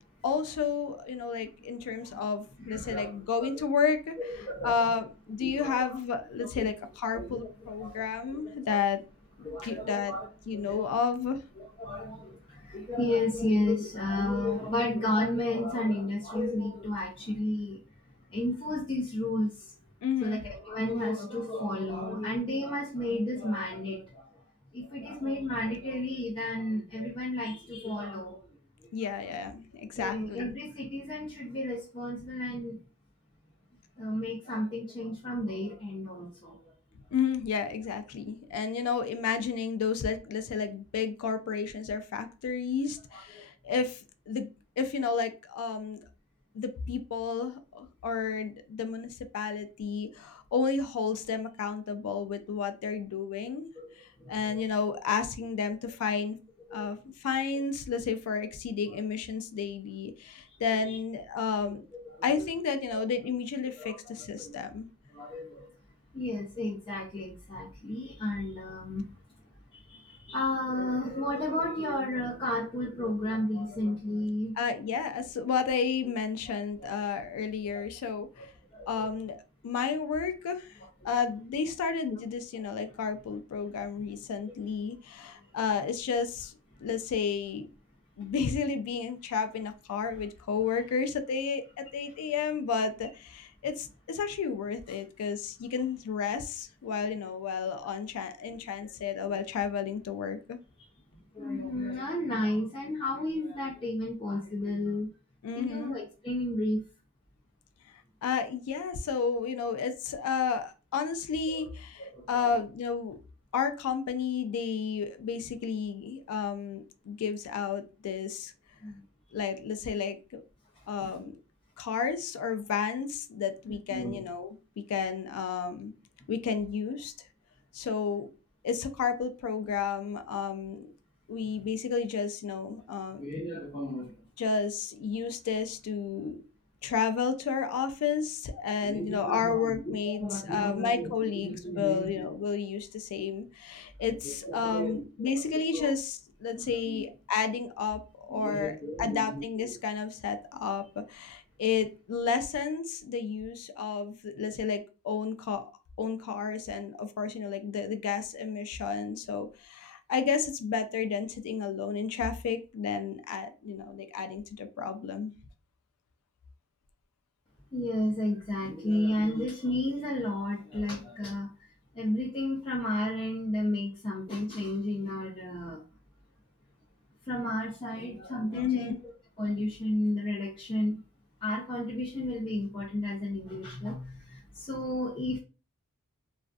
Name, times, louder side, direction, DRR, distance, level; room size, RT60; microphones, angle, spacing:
voice 1, 0.2-4.1 4.6-9.0 9.4-10.1 10.5-11.4 20.0-20.4 28.9-30.6 37.1-44.5 44.8-46.0 46.5-53.7 54.0-56.4 56.7-61.8 62.2-64.9 74.6-78.5 78.9-80.7 81.0-86.6 86.8-87.7 88.2-100.6 105.4-105.9 108.2-113.2 113.5-118.5 119.3-120.4 120.9-121.4 121.8-124.5 124.9-125.9 126.3-127.1 127.7-128.3 128.6-130.9 131.3-133.2 134.4-136.4 136.8-148.7 149.0-155.6 156.0-165.3 178.5-179.0, left 6 dB, 90° left, 9 dB, 0.3 m, -32 dB
voice 2, 2.7-3.1 3.4-3.5 4.3-4.9 5.4-6.0 6.4-6.7 7.1-8.8 9.4-10.3 10.5-11.0 11.6-17.8 18.3-19.5 20.2-24.2 24.7-28.5 29.0-29.3 29.9-32.8 34.0-36.6 43.1-43.4 53.8-53.9 54.2-54.7 56.7-56.9 58.9-59.0 60.7-61.0 61.7-61.8 62.0-62.5 62.9-63.0 63.8-64.5 65.1-65.7 66.1-69.1 69.7-74.5 76.5-76.9 77.6-77.8 78.4-78.5 78.7-79.2 81.0-81.1 82.1-82.2 82.5-82.7 84.0-84.1 84.5-84.6 85.6-85.7 98.4-98.5 99.2-99.4 101.4-105.1 105.5-106.8 111.5-111.7 112.0-112.6 118.8-119.0 121.0-121.2 123.7-124.2 133.2-134.1 138.8-142.2 144.2-146.0 146.5-147.0 148.3-149.7 167.7-171.5 171.9-175.8 177.3-179.1 179.4-181.0 181.4-185.4, left 1 dB, 25° left, -4 dB, 0.5 m, -33 dB
2.4 x 2.4 x 2.3 m, 0.32 s
head